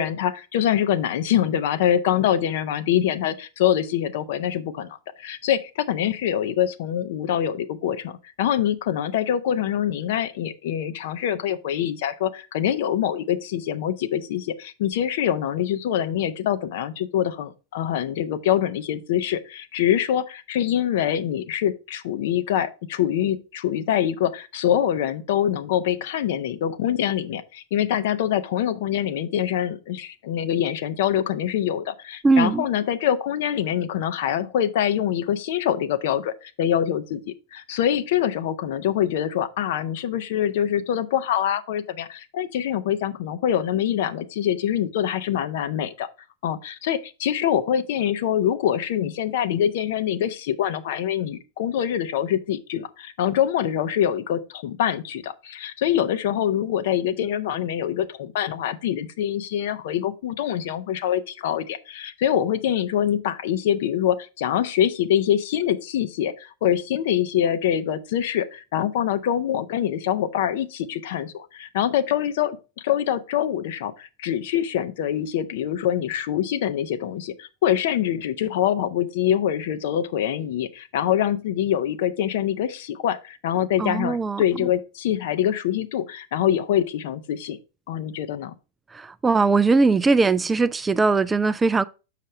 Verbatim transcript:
人他就算是个男性，对吧？他刚到健身房第一天，他所有的器械都会，那是不可能的。所以他肯定是有一个从无到有的一个过程。然后你可能在这个过程中，你应该也也尝试可以回忆一下，说肯定有某一个器械、某几个器械，你其实是有能力去做的，你也知道怎么样去做的很呃很这个标准的一些姿势，只是说是因为你是处于一个处于处于在一个所有人都能够被看见的一个空间里面，因为大家都在同一个空间里面健身，那个眼神交流肯定是有的。然嗯。后呢，在这个空间里面，你可能还会再用一个新手的一个标准来要求自己，所以这个时候可能就会觉得说啊，你是不是就是做的不好啊，或者怎么样？但是其实你回想，可能会有那么一两个器械，其实你做的还是蛮完美的。嗯，所以其实我会建议说，如果是你现在的一个健身的一个习惯的话，因为你工作日的时候是自己去嘛，然后周末的时候是有一个同伴去的，所以有的时候如果在一个健身房里面有一个同伴的话，自己的自信心和一个互动性会稍微提高一点。所以我会建议说，你把一些比如说想要学习的一些新的器械或者新的一些这个姿势，然后放到周末跟你的小伙伴儿一起去探索。然后在周一、周周一到周五的时候，只去选择一些，比如说你熟悉的那些东西，或者甚至只去跑跑跑步机，或者是走走椭圆仪，然后让自己有一个健身的一个习惯，然后再加上对这哦。个器材的一个熟悉度，然后也会提升自信。哦，你觉得呢？哇，我觉得你这点其实提到的真的非常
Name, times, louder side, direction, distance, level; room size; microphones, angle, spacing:
voice 1, 0.0-37.2 37.5-46.1 46.4-87.6 87.9-88.5, left 10 dB, 55° left, 0.7 m, -24 dB
voice 2, 32.2-32.6 83.8-84.7 88.9-91.8, right 4 dB, 15° right, 0.3 m, -20 dB
6.7 x 6.5 x 3.3 m
figure-of-eight pair, 90°, 0 cm